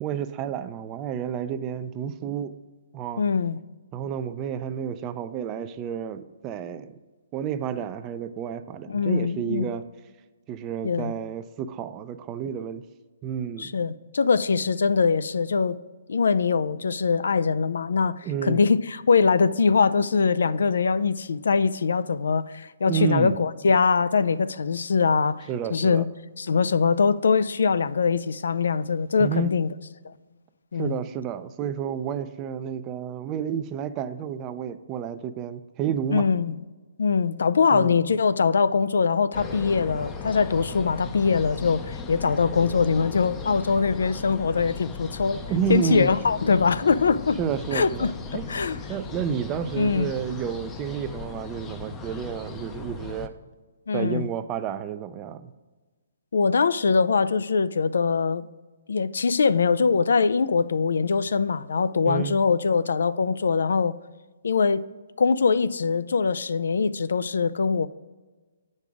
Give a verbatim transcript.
我也是才来嘛，我爱人来这边读书啊，嗯然后呢，我们也还没有想好未来是在国内发展还是在国外发展，这也是嗯嗯，一个就是也在思考、在考虑的问题。嗯是这个，其实真的也是，就因为你有就是爱人了嘛，那肯定 嗯未来的计划都是两个人要一起在一起，要怎么要去哪个国嗯，家啊，在哪个城市啊，是的，就是的，什么什么都都需要两个人一起商量，这个这个肯定的嗯哼。是的，是的，嗯是的，所以说我也是那个为了一起来感受一下，我也过来这边陪读嘛。嗯嗯，搞不好你嗯，就找到工作，然后他毕业了，他在读书嘛，他毕业了就也找到工作，你们就澳洲那边生活的也挺不错，天气也好，对吧？是的，是的，是的。哎，那那你当时嗯是有经历什么吗？就是怎么决定就是一直在英国嗯。发展，还是怎么样？我当时的话就是觉得也其实也没有，就我在英国读研究生嘛，然后读完之后嗯就找到工作，然后因为工作一直做了十年，一直都是跟我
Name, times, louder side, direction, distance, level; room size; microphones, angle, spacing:
voice 1, 0.0-2.5 2.9-3.2 3.9-7.0 7.3-9.8 10.5-12.8 13.2-13.7 18.2-18.6 22.9-23.4 25.5-26.0 29.2-29.5 30.8-36.3 37.7-38.1 45.5-46.1 47.4-48.4 48.9-53.3 53.9-55.5 62.0-62.4, right 8 dB, 25° right, 0.4 m, -30 dB
voice 2, 3.2-3.6 8.9-9.7 10.8-11.1 13.6-15.8 16.1-26.1 26.4-29.7 30.0-30.1 30.7-31.0 36.1-36.6 37.0-45.4 45.7-47.4 47.7-48.8 49.8-50.1 53.9-54.3 56.3-58.4 58.9-64.0 64.4-64.8 65.2-67.9, left 5 dB, 70° left, 0.3 m, -22 dB
sound 1, 39.3-53.3, left 5 dB, 15° left, 0.6 m, -37 dB
8.3 x 5.3 x 4.8 m
hypercardioid pair, 140°, 0 cm